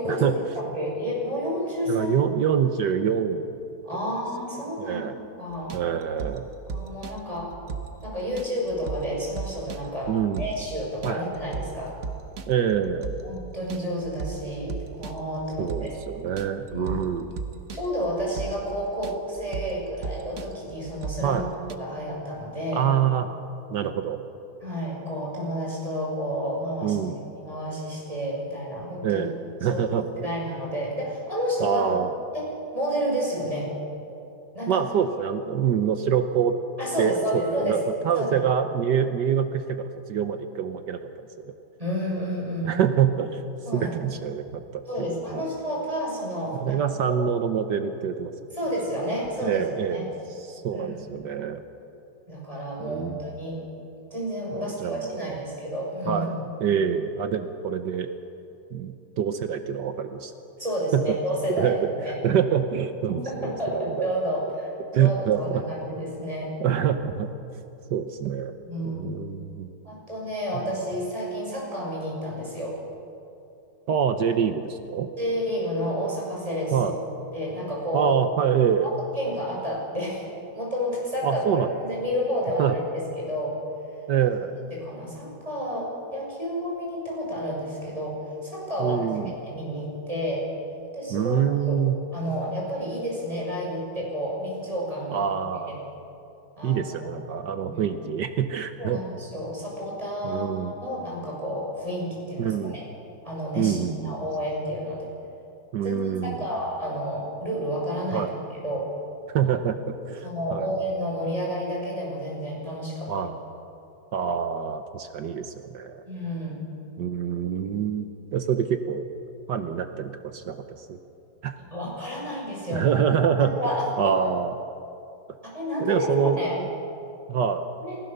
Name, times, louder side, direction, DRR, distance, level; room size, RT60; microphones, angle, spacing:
voice 1, 0.0-2.1 3.8-5.0 5.4-5.7 6.6-7.5 8.0-11.9 13.2-16.0 16.7-17.2 17.7-21.4 21.8-22.9 24.6-27.0 27.4-29.2 29.7-29.8 30.2-31.8 32.3-32.4 32.7-33.7 34.5-34.8 36.8-37.8 38.1-38.4 41.8-42.9 43.7-43.9 44.9-46.8 47.2-47.3 48.5-50.0 50.7-51.0 52.3-53.6 54.1-56.3 60.6-61.7 62.0-62.2 63.1-66.5 68.7-69.1 69.8-72.8 75.2-76.9 77.3-78.1 79.2-83.5 84.7-90.5 90.9-91.8 92.1-95.3 95.7-95.8 96.6-97.1 97.6-97.8 98.8-102.9 103.2-105.1 105.8-105.9 106.2-108.9 110.2-113.2 116.0-116.6 121.7-123.0 123.6-124.2 125.4-126.6 127.8-128.0, equal, 15° right, -4 dB, 6.5 m, -30 dB
voice 2, 1.9-3.5 4.6-5.1 5.7-6.5 10.1-10.5 11.0-11.2 12.5-13.1 15.6-17.4 21.2-21.5 22.7-23.3 23.7-24.2 26.8-27.2 29.0-29.3 29.6-30.3 31.6-32.1 34.7-36.6 37.0-37.8 38.0-41.3 42.6-43.4 43.7-45.4 46.5-48.3 49.4-50.1 50.5-51.6 52.8-53.2 54.5-55.3 56.1-56.3 56.6-58.1 58.7-60.3 60.9-61.2 61.6-64.1 64.9-65.6 66.6-67.6 67.9-68.5 68.9-69.7 73.9-75.1 76.7-77.0 77.9-78.9 81.2-81.8 82.6-82.7 84.1-84.6 88.8-89.3 91.1-92.0 95.1-95.7 96.6-99.0 100.2-100.7 102.4-102.8 103.6-104.2 105.7-106.5 108.1-108.3 109.3-110.7 113.1-113.4 114.1-116.0 117.0-119.1 119.5-121.0 121.4-121.5 122.7-123.6 124.0-124.5 125.8-126.4 127.3-127.7, right 8 dB, 70° right, 8 dB, 1.5 m, -26 dB
sound 1, 5.5-21.7, right 5 dB, 50° right, 1.3 m, -37 dB
29.5 x 16.0 x 6.8 m, 2.7 s
omnidirectional pair, 2.0 m